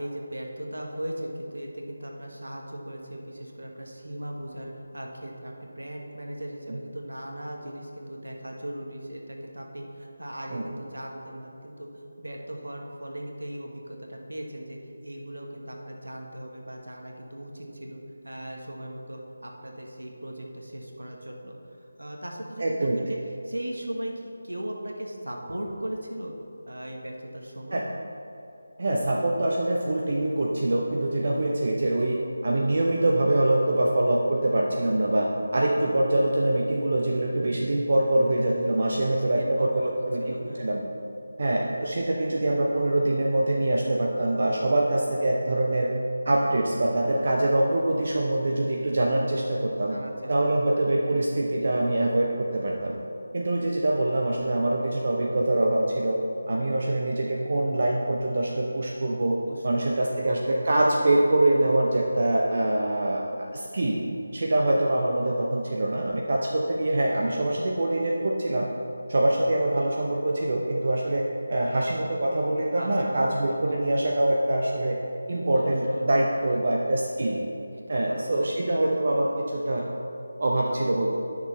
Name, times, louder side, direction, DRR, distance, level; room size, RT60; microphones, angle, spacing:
voice 1, 0.0-11.9 12.2-21.5 22.0-23.2 23.4-26.3 26.7-27.8 39.1-40.7 49.9-51.0 59.5-60.1 72.8-73.9 75.5-76.6 77.7-78.8, right 1 dB, 70° right, 1 dB, 1.4 m, -38 dB
voice 2, 22.6-23.0 27.7-27.8 28.8-40.2 40.6-40.8 41.4-45.9 46.3-49.9 50.3-53.0 53.3-56.2 56.5-59.4 59.6-64.0 64.3-68.7 69.1-75.0 75.3-77.4 77.9-79.9 80.4-81.1, right 1 dB, 45° right, -1 dB, 0.7 m, -24 dB
9.9 x 6.3 x 4.2 m, 2.9 s
figure-of-eight pair, 160°, 0 cm